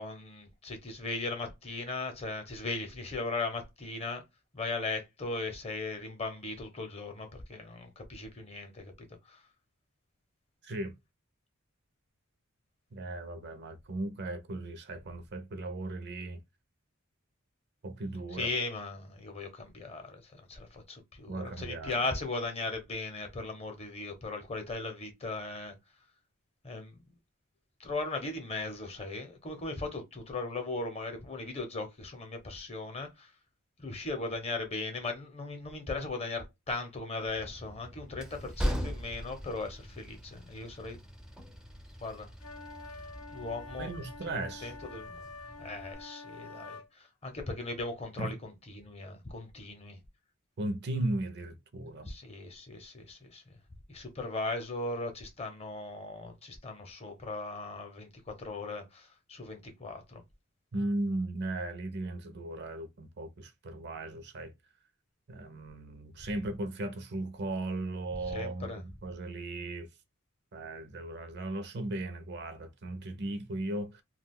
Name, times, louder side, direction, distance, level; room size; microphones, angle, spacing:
voice 1, 0.0-4.2 4.5-8.9 9.3-9.4 18.3-20.2 20.5-25.7 26.6-27.0 27.8-33.3 33.8-41.0 42.0-42.3 43.3-43.9 44.4-45.2 45.6-46.8 47.2-50.0 52.1-53.4 53.9-60.2 68.3-68.8, left 3 dB, 30° left, 0.7 m, -38 dB
voice 2, 12.9-16.4 17.8-18.5 21.3-22.1 43.8-44.7 48.2-48.3 50.6-52.1 60.7-64.5 65.3-69.9 70.5-74.0, right 2 dB, 50° right, 0.6 m, -37 dB
Train, 37.3-45.9, equal, 5° right, 0.5 m, -40 dB
sound 1, 42.4-46.9, left 3 dB, 85° left, 0.5 m, -47 dB
2.4 x 2.2 x 3.4 m
head